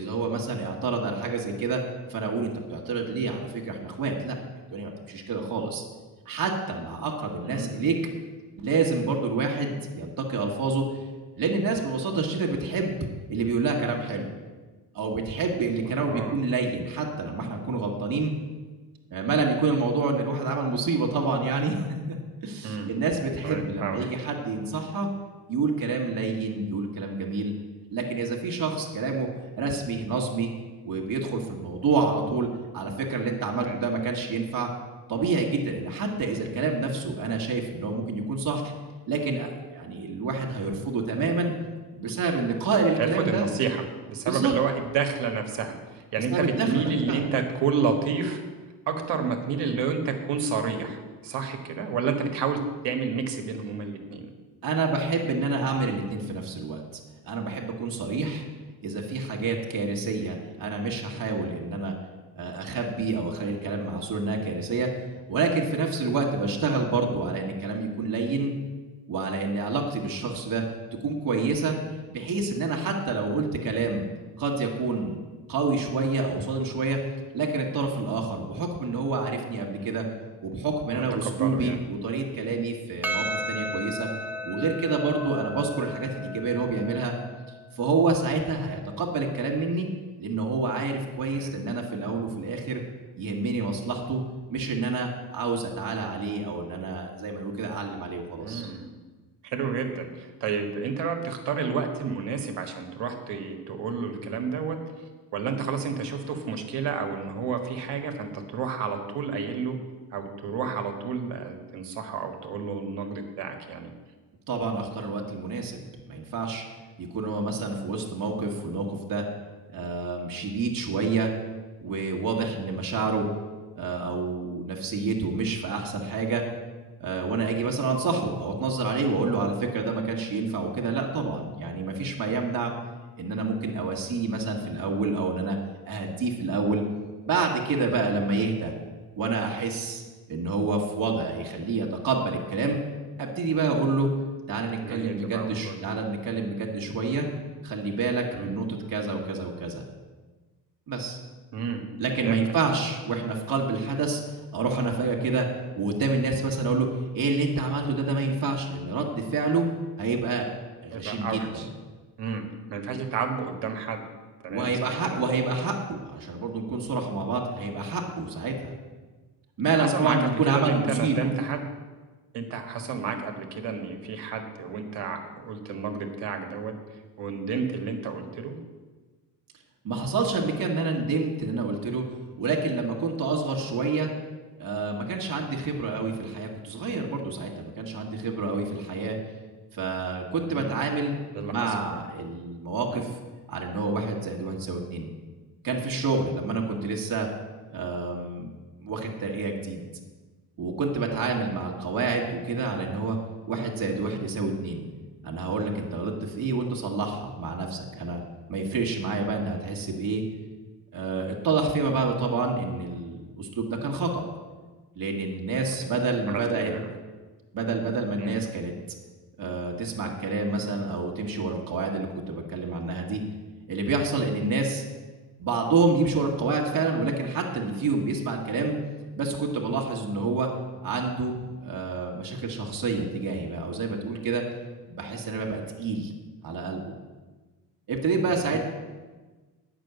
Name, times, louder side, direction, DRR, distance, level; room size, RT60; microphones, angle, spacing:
voice 1, 0.0-1.8 2.1-4.4 4.7-5.8 6.2-8.0 8.6-10.9 11.4-13.0 13.3-14.3 14.9-18.3 19.1-25.1 25.5-27.5 27.9-29.3 29.6-30.5 30.8-32.5 32.7-34.7 35.1-38.7 39.1-41.5 41.9-43.5 44.2-44.5 46.2-47.3 54.6-56.8 57.2-58.4 58.8-61.9 62.3-64.9 65.3-68.5 69.1-70.6 71.0-71.7 72.1-74.0 74.4-75.2 75.5-77.0 77.3-80.0 80.4-84.1 84.4-87.1 87.8-89.9 90.2-92.8 93.2-94.2 94.5-98.7 114.5-115.8 116.1-116.6 117.0-119.2 119.7-121.3 121.8-123.3 123.7-126.4 127.0-132.7 133.2-135.6 135.8-136.8 137.2-138.7 139.2-140.0 140.3-142.8 143.2-144.1 144.5-147.3 147.6-149.8 150.9-151.2 152.0-154.2 154.5-155.5 155.8-156.9 157.1-159.7 160.0-160.5 160.8-161.4 164.5-168.7 169.6-171.3 179.8-182.0 182.4-184.1 184.6-189.2 189.7-191.1 191.5-193.2 193.5-195.1 195.6-197.3 197.7-198.5 198.8-199.8 200.6-203.2 203.5-204.8 205.2-208.2 208.5-210.2 210.9-214.2 214.9-216.7 217.5-218.7 219.4-223.2 223.7-224.8 225.4-228.8 229.2-230.5 230.8-234.4 234.9-236.1 236.4-236.9 237.9-238.6, right 4 dB, 55° right, 0 dB, 1.7 m, -28 dB
voice 2, 7.4-7.9 16.0-16.4 22.6-22.9 23.4-24.1 33.6-33.8 43.0-48.4 48.9-52.6 52.8-54.3 79.8-79.9 80.9-81.8 91.2-91.6 98.4-98.8 99.4-104.8 105.3-109.8 110.1-113.9 138.1-138.3 144.8-145.9 148.3-148.5 151.5-151.8 152.2-152.4 160.9-161.7 162.2-162.4 162.7-164.0 164.4-165.2 169.8-171.7 172.3-176.7 177.2-178.6 190.5-190.7 191.3-192.0 192.9-193.0 215.8-215.9 216.3-216.8 218.2-218.3 238.3-238.6, right 6 dB, 80° right, 5 dB, 1.6 m, -30 dB
Percussion, 83.0-87.7, equal, 5° right, 0.6 m, -34 dB
9.1 x 6.1 x 8.0 m, 1.3 s
cardioid pair, 95°, 41 cm